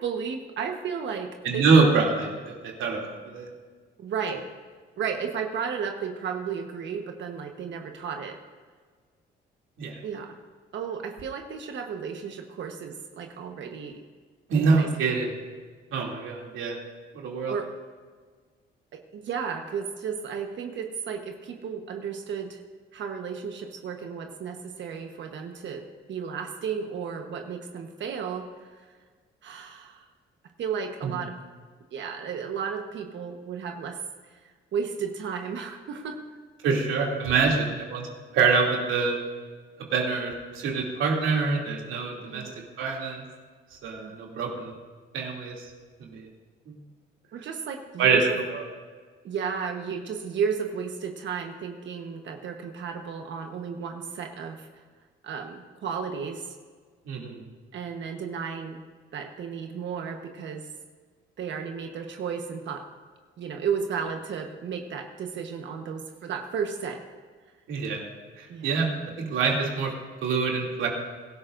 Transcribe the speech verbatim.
belief I feel like And if no, probably, if they thought about it, but Right. Right, if I brought it up, they'd probably agree, but then, like, they never taught it. Yeah. Yeah. Oh, I feel like they should have relationship courses, like, already in No high school. kidding. Oh my god, yeah. What a world. Or uh, yeah, 'cause just I think it's like if people understood how relationships work and what's necessary for them to be lasting or what makes them fail, I feel like a lot of Mhm. yeah, a a lot of people would have less wasted time. For sure. Imagine if once paired up with the a better suited partner, there's no domestic violence, s uh, no broken families, it'd be Or just, like, quite a years of different world. yeah, ye just years of wasted time thinking that they're compatible on only one set of, um, qualities Mhm. and then denying that they need more because they already made their choice and thought, you know, it was valid to make that decision on those for that first set. Yeah. Yeah, Yeah. I think life is more fluid and flexible.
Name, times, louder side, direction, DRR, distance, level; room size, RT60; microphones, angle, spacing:
voice 1, 0.0-1.9 4.0-4.4 5.0-8.4 10.0-10.4 10.7-14.0 14.5-15.2 17.5-17.7 19.1-22.6 22.9-25.8 26.1-28.5 29.4-30.1 30.6-31.3 31.9-34.0 34.7-36.2 42.3-42.6 44.0-44.4 47.3-48.4 49.2-54.7 55.2-56.5 57.7-58.8 59.1-60.7 61.4-62.8 63.4-67.0 68.5-68.8, right 6 dB, 65° right, 4 dB, 1.3 m, -33 dB
voice 2, 1.4-3.5 9.8-9.9 14.5-15.3 15.9-16.8 17.1-17.5 31.0-31.1 36.6-38.1 38.3-39.2 39.9-42.4 42.8-43.2 43.8-44.7 45.1-45.6 46.0-46.3 46.7-46.8 48.0-48.2 48.5-48.6 57.1-57.4 67.7-68.0 68.4-68.9 69.3-69.9 70.2-70.9, right 4 dB, 85° right, -1 dB, 2.8 m, -25 dB
22.0 x 12.5 x 2.6 m, 1.5 s
cardioid pair, 90°, 20 cm